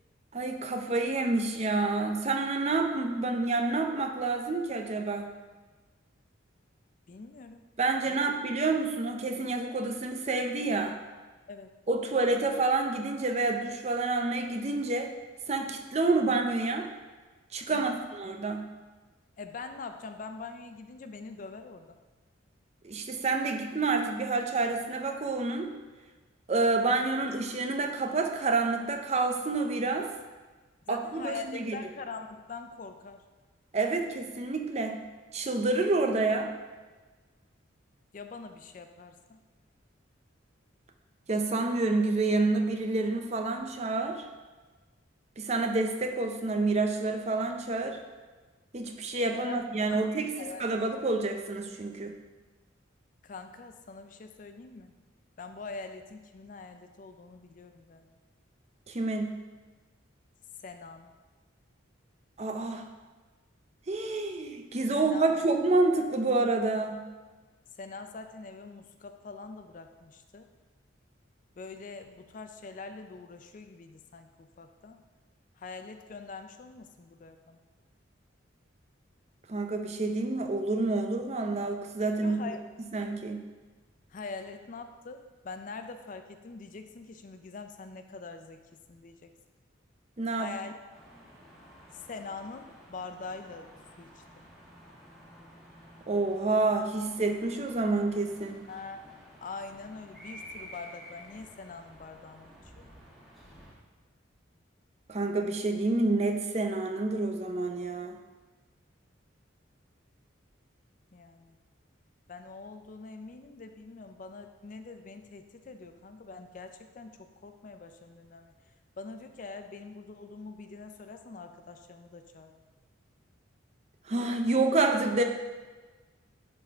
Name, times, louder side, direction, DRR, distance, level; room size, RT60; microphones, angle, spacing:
voice 1, 0.3-5.3 7.8-11.0 11.9-15.1 15.5-16.9 17.5-18.7 22.8-25.7 26.5-30.1 30.9-31.8 33.7-35.0 35.3-36.5 41.3-44.2 45.4-48.0 48.7-50.3 50.6-52.1 58.9-59.3 62.4-62.8 63.9-67.0 79.5-82.4 82.9-83.4 90.2-90.5 96.1-98.6 105.1-108.2 124.1-125.2, right 3 dB, 35° right, 5 dB, 0.5 m, -28 dB
voice 2, 7.1-7.6 8.1-8.2 11.5-11.7 17.7-18.0 19.4-22.0 30.9-33.2 38.1-39.4 49.3-50.7 53.2-54.9 55.4-58.1 60.6-61.1 64.9-65.3 67.8-70.5 71.6-75.0 75.6-77.7 82.0-82.6 84.1-88.6 88.9-89.3 90.3-90.8 91.9-93.7 94.0-94.2 98.7-99.0 99.4-102.9 111.1-111.6 112.3-118.5 119.0-122.7, left 4 dB, 40° left, 7 dB, 0.4 m, -44 dB
sound 1, 90.9-103.7, equal, ahead, 1.4 m, -52 dB
11.0 x 4.0 x 3.5 m, 1.3 s
head